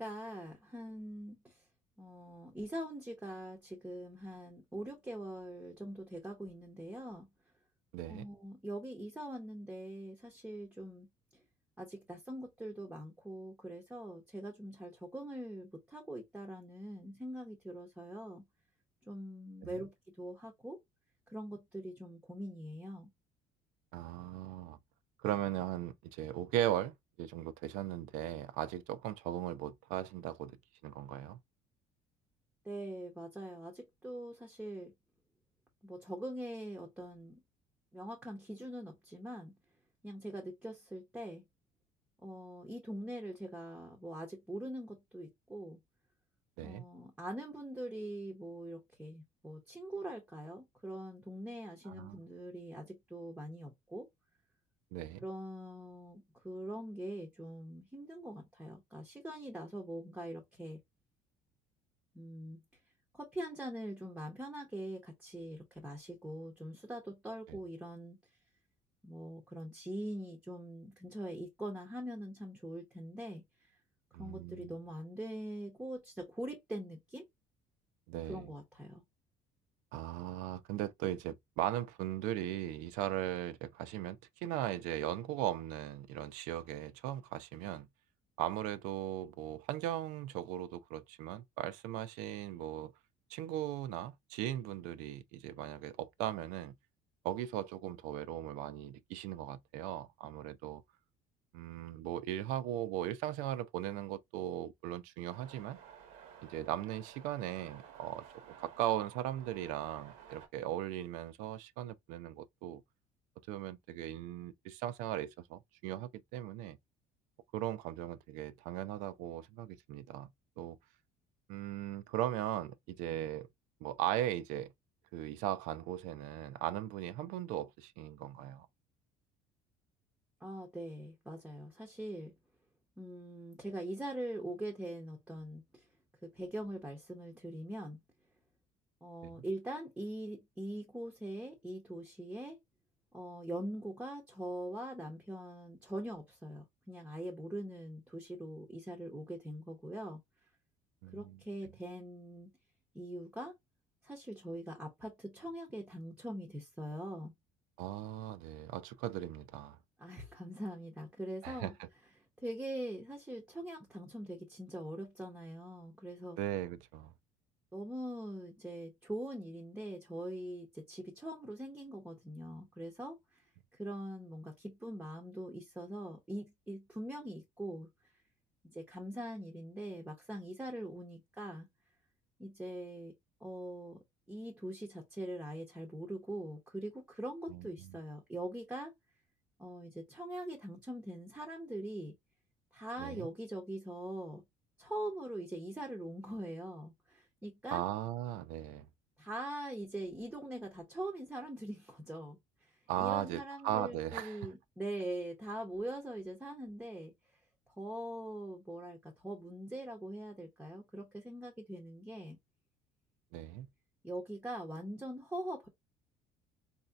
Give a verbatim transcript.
제가 한 어 이사 온 지가 지금 한 오륙 개월 정도 돼 가고 있는데요. 네. 어 여기 이사 왔는데 사실 좀 아직 낯선 것들도 많고 그래서 제가 좀 '잘 적응을 못하고 있다.'라는 생각이 들어서요. 좀 네. 외롭기도 하고 그런 것들이 좀 고민이에요. 아. 그러면은 한 이제 오 개월 이제 정도 되셨는데 아직 쪼끔 적응을 못 하신다고 느끼시는 건가요? 네 맞아요. 아직도 사실 뭐 적응의 어떤 명확한 기준은 없지만 그냥 제가 느꼈을 때 어 이 동네를 제가 뭐 아직 모르는 것도 있고 네. 어 아는 분들이 뭐 이렇게 뭐 친구랄까요? 그런 동네 아시는 아. 분들이 아직도 많이 없고 네. 그런 그런 게 좀 힘든 것 같아요. 그러니까 시간이 나서 뭔가 이렇게 음 커피 한 잔을 좀 마음 편하게 같이 이렇게 마시고 좀 수다도 네. 떨고 이런 뭐 그런 지인이 좀 근처에 있거나 하면은 참 좋을 텐데 그런 것들이 음. 너무 안 되고 진짜 고립된 느낌? 그런 것 네. 같아요. 아 근데 또 이제 많은 분들이 이사를 이제 가시면 특히나 이제 연고가 없는 이런 지역에 처음 가시면 아무래도 뭐 환경적으로도 그렇지만 말씀하신 뭐 친구나 지인분들이 이제 만약에 없다면은 거기서 쪼금 더 외로움을 많이 느끼시는 것 같아요. 아무래도 음 뭐 일하고 뭐 일상생활을 보내는 것도 물론 중요하지만 이제 남는 시간에 어 쪼끔 가까운 사람들이랑 이렇게 어울리면서 시간을 보내는 것도 어떻게 보면 되게 인 일상생활에 있어서 중요하기 때문에 뭐 그런 감정은 되게 당연하다고 생각이 듭니다. 또 음 그러면 이제 뭐 아예 이제 그 이사 간 곳에는 아는 분이 한 분도 없으신 건가요? 아 네. 맞아요. 사실 음 제가 이사를 오게 된 어떤 그 배경을 말씀을 드리면 어 네. 일단 이 이곳에 이 도시에 어 연고가 저와 남편 전혀 없어요. 그냥 아예 모르는 도시로 이사를 오게 된 거고요. 음 그렇게 네. 된 이유가 사실 저희가 아파트 청약에 당첨이 됐어요. 아 네. 아 축하드립니다. 아이 감사합니다. 그래서 되게 사실 청약 당첨되기 진짜 어렵잖아요. 그래서 네 그쵸. 너무 이제 좋은 일인데 저희 이제 집이 처음으로 생긴 거거든요. 그래서 그런 뭔가 기쁜 마음도 있어서 이 이 분명히 있고 이제 감사한 일인데 막상 이사를 오니까 이제 어 이 도시 자체를 아예 잘 모르고 그리고 그런 것도 음. 있어요. 여기가 어 이제 청약이 당첨된 사람들이 다 네. 여기저기서 처음으로 이제 이사를 온 거예요. 그니까 아 네. 다 이제 이 동네가 다 처음인 사람들인 거죠. 아 이런 이제 다 네. 사람들끼리 네 다 모여서 이제 사는데 더 뭐랄까 더 문제라고 해야 될까요? 그렇게 생각이 되는 게 네. 여기가 완전 허허벌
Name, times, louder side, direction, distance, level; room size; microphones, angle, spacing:
voice 1, 0.0-1.6 2.0-7.3 8.1-11.1 11.3-11.4 11.8-18.4 19.1-20.8 21.3-23.1 32.6-34.9 35.8-37.4 37.9-39.5 40.0-41.4 42.2-45.8 46.6-54.1 55.2-60.8 62.1-62.6 63.1-68.2 69.0-73.4 74.2-77.3 78.2-79.0 130.4-132.3 133.0-135.8 136.2-138.0 139.0-142.6 143.1-150.2 151.1-152.5 152.9-153.5 154.0-157.3 160.0-161.7 162.4-166.4 167.7-173.4 173.7-177.9 178.7-181.7 182.4-183.1 183.4-184.0 184.3-188.9 189.6-192.1 192.7-194.4 194.8-197.8 199.2-202.7 203.0-207.1 207.8-212.4 214.0-215.7, right 1 dB, 5° right, 0.7 m, -43 dB
voice 2, 7.9-8.3 19.6-19.8 23.9-24.8 25.2-30.6 30.8-31.4 46.6-46.8 51.9-52.2 54.9-55.2 67.5-67.6 74.1-74.7 78.1-78.5 79.9-87.9 88.4-92.9 93.3-96.7 97.2-100.8 101.5-105.8 106.5-108.3 108.6-112.8 113.5-116.8 117.5-120.3 120.6-120.8 121.5-123.5 123.8-124.7 125.1-128.7 139.2-139.3 151.0-151.4 157.8-159.8 161.4-161.9 166.4-167.1 187.5-187.9 193.0-193.3 197.7-198.9 202.9-204.5 213.3-213.7, right 13 dB, 85° right, 0.5 m, -38 dB
sound 1, 105.3-110.5, right 8 dB, 65° right, 0.9 m, -55 dB
4.1 x 2.7 x 2.3 m
cardioid pair, 170°, 13 cm